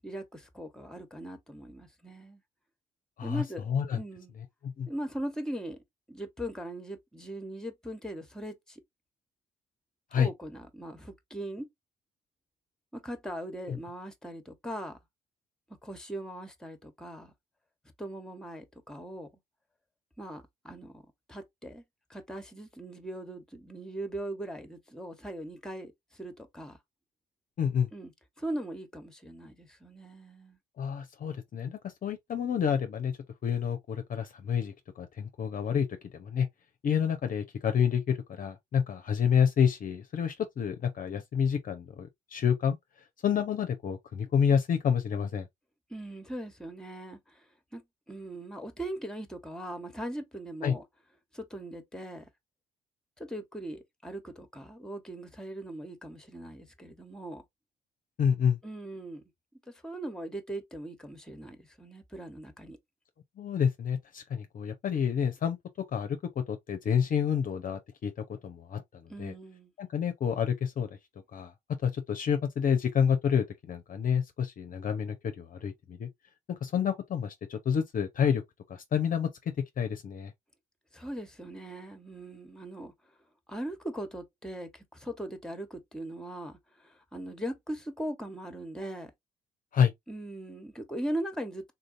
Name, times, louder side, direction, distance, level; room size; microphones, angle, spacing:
voice 1, 0.0-2.4 3.2-3.6 3.9-4.3 4.9-5.8 6.1-8.8 10.2-11.7 12.9-15.0 15.8-17.3 18.0-19.3 20.2-21.8 22.1-26.8 27.9-28.1 28.4-30.6 45.9-47.4 47.7-50.8 51.3-52.2 53.2-57.4 58.6-59.2 59.7-62.8 69.1-69.7 80.9-82.9 83.5-89.1 90.1-91.7, right 1 dB, 5° left, 1.1 m, -40 dB
voice 2, 3.2-4.0 4.6-4.9 10.1-10.3 13.7-13.8 27.6-27.9 30.8-33.2 33.4-35.9 36.1-36.5 36.8-42.8 43.2-45.5 50.6-50.7 58.2-58.6 63.4-65.6 65.9-69.3 69.8-70.9 71.3-71.5 71.8-76.1 76.5-78.4 78.7-79.3 79.8-80.3 89.7-89.9, left 7 dB, 45° left, 0.6 m, -29 dB
3.9 x 2.6 x 2.5 m
hypercardioid pair, 45°, 20 cm